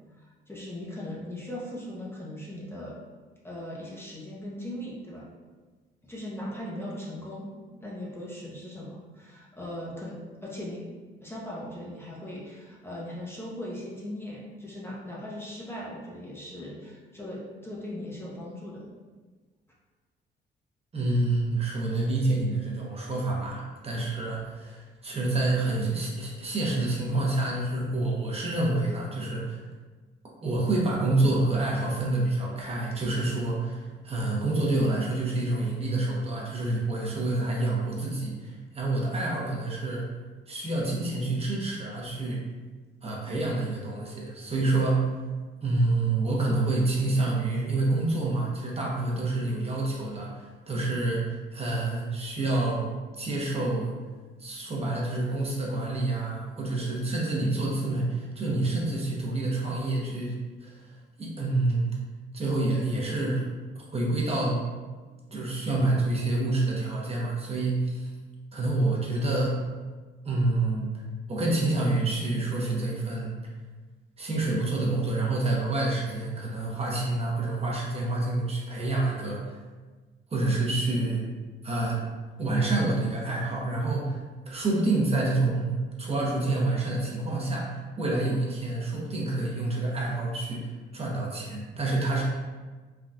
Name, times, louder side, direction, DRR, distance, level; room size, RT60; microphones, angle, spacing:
voice 1, 0.1-3.0 3.4-5.3 6.0-7.5 7.8-10.8 11.2-18.9, left 1 dB, 10° left, -5 dB, 0.6 m, -39 dB
voice 2, 20.9-29.6 30.4-40.1 40.5-42.4 43.0-45.2 45.6-53.9 54.4-61.9 62.3-63.4 63.8-64.6 65.3-68.1 68.5-69.6 70.2-71.0 71.3-73.4 74.2-79.6 80.3-81.2 81.6-82.0 82.4-84.2 84.5-92.2, right 2 dB, 30° right, -3 dB, 0.7 m, -28 dB
3.4 x 2.2 x 2.5 m, 1.3 s
cardioid pair, 90°, 20 cm